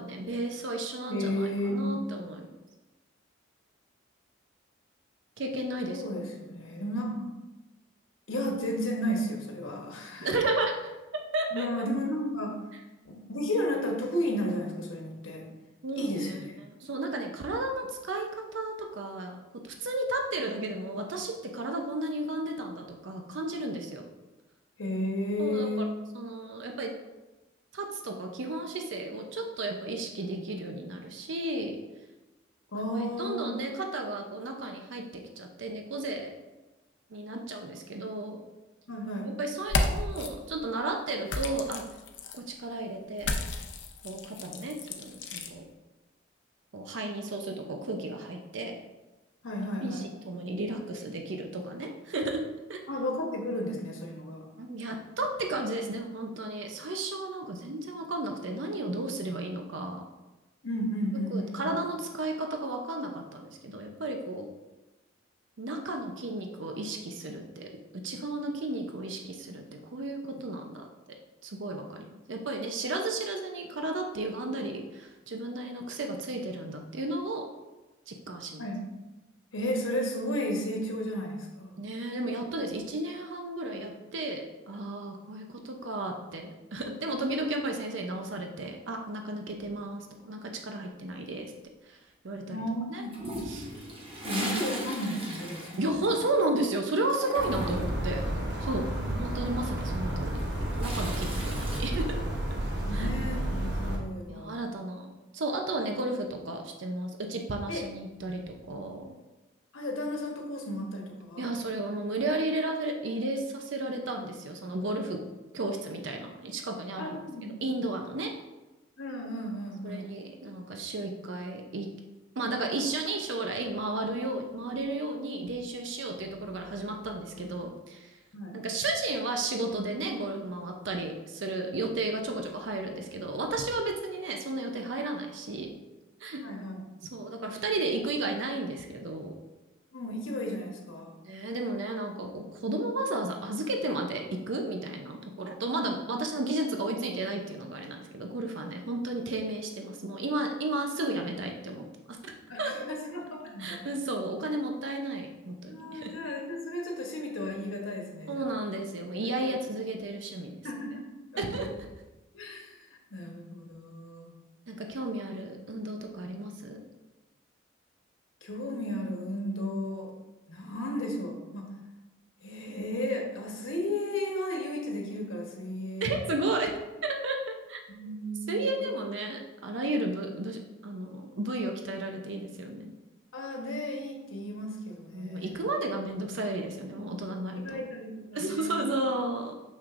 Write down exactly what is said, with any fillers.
ね、ベースは一緒なんじゃないかなって思います。経験ないですか？できるようになったら得意になるじゃないですか、そういうのって。いいですよね。そう、なんかね、体の使い方とか、こう普通に立ってるだけでも、私って体こんなに歪んでたんだとか感じるんですよ。へそう、だから、え。その、やっぱり、立つとか基本姿勢をちょっとやっぱ意識できるようになるし、あやっぱりどんどんね、あ、肩がこう中に入ってきちゃって猫背になっちゃうんですけど、やっぱりそういうのをちょっと習ってると、あ、こう力入れて、こう肩をね、ちょっとこう肺にそうするとこう空気が入って、心身ともにリラックスできるとかね。あ、分かってくるんですね、そういうのが。やったって感じですね、本当に。最初はなんか全然わかんなくて、何をどうすればいいのか、うんうんうんうん、よく体の使い方がわかんなかったんですけど、やっぱりこう、中の筋肉を意識するって、内側の筋肉を意識するってこういうことなんだってすごいわかります。やっぱりね、知らず知らずに体って歪んだり、自分なりの癖がついてるんだっていうのを実感します。はい、えー、それすごい成長じゃないですか。ね、でもやっとです。いちねんはんぐらいやって、ああ、こういうことかって。でも時々やっぱり先生に直されて、あ、お腹抜けてますとか、お腹力入ってないですって言われたりとかね。いや、そうなんですよ。それはすごいなと思って。そう、本当にまさにその通り。中の筋肉に。いや、新たな。そう、あとはね、ゴルフとかしてます。打ちっぱなしに行ったりとか。あ、じゃあ旦那さんとコースもあったりとか。いや、それはもう無理やり入れられ入れさせられたんですよ。そのゴルフ教室みたいな近くにあるんですけど、インドアのね。うんうんうん。それになんか週いっかいいまあだから一緒に将来回るよう回れるように練習しようっていうところから始まったんですけど、はい、なんか主人は仕事でねゴルフ回ったりする予定がちょこちょこ入るんですけど、私は別にねそんな予定入らないし、はいはい、そうだからふたりで行く以外ないんですけど、うん、行けばいいじゃないですか。ね、でもねなんかこう子供わざわざ預けてまで行くみたいなところと、まだ私の技術が追いついてないっていうのがあれなんですけど、ゴルフはね本当に低迷してます。もう今今すぐやめたいって思ってます。そう、お金もったいない本当に。それちょっと趣味とは言い難いですね。そうなんですよ。いやいや続けてる趣味ですね。なるほど。なんか興味ある運動とかあります？興味ある運動なんでしょう。まあ、ええー、あ水泳は唯一できるから水泳。すごい。水泳でもね、あらゆる部あの部位を鍛えられていいですよね。あでいいって言いますけどね。行くまでがめんどくさいですよね。もう大人になると。そうそうそう。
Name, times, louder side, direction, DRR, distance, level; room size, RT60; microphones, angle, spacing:
voice 1, 0.0-2.5 5.4-6.0 10.2-10.8 11.3-11.9 15.8-19.4 19.8-24.1 25.4-25.7 26.1-26.9 27.7-31.8 32.7-35.0 35.4-36.3 37.1-38.4 39.4-41.8 42.3-43.3 44.0-45.6 46.7-48.7 49.8-52.4 52.7-52.8 54.6-60.0 61.3-64.5 65.6-67.7 67.9-69.6 69.9-70.9 71.4-77.4 78.1-78.6 81.8-91.5 91.9-92.0 92.2-92.6 92.9-93.1 93.4-93.7 95.8-98.2 98.6-98.9 99.2-100.3 100.8-102.1 102.9-103.1 104.3-105.1 105.3-109.1 111.4-115.2 115.5-118.3 119.8-121.9 122.4-128.2 128.5-135.7 136.2-136.4 137.1-139.3 141.2-152.2 152.6-152.8 153.6-156.1 158.3-160.6 161.4-161.9 164.7-166.8 176.0-176.7 177.0-177.4 177.7-177.8 178.5-182.9 185.1-187.8 188.3-189.5, right 2 dB, 75° right, 3 dB, 0.6 m, -33 dB
voice 2, 1.1-2.0 5.8-7.2 8.3-10.3 11.5-12.6 13.0-15.4 16.0-16.5 24.8-25.9 32.7-33.5 38.9-39.3 49.4-50.0 52.9-54.4 60.6-61.8 78.6-78.8 79.5-81.8 92.5-93.1 94.2-95.7 98.9-99.1 102.9-104.6 107.7-107.8 109.7-111.5 117.0-117.6 119.0-120.1 128.3-128.6 136.4-136.8 137.4-137.5 139.9-141.2 152.5-153.8 155.7-158.4 159.2-159.3 160.6-161.0 161.3-161.6 162.3-162.8 163.1-164.3 168.4-170.1 170.5-171.7 172.4-176.1 177.9-178.9 183.3-185.5 187.6-189.0, left 1 dB, 90° left, 0 dB, 1.1 m, -33 dB
sound 1, 39.6-40.3 41.3-42.4 43.2-45.5, left 3 dB, 65° left, 0.6 m, -32 dB
Toilet flush, 93.1-96.6 96.8-98.0 100.1-101.8, right 1 dB, 30° right, 1.0 m, -38 dB
sound 2, 97.4-104.0, right 1 dB, 60° right, 1.1 m, -31 dB
6.4 x 6.0 x 2.5 m, 1.1 s
head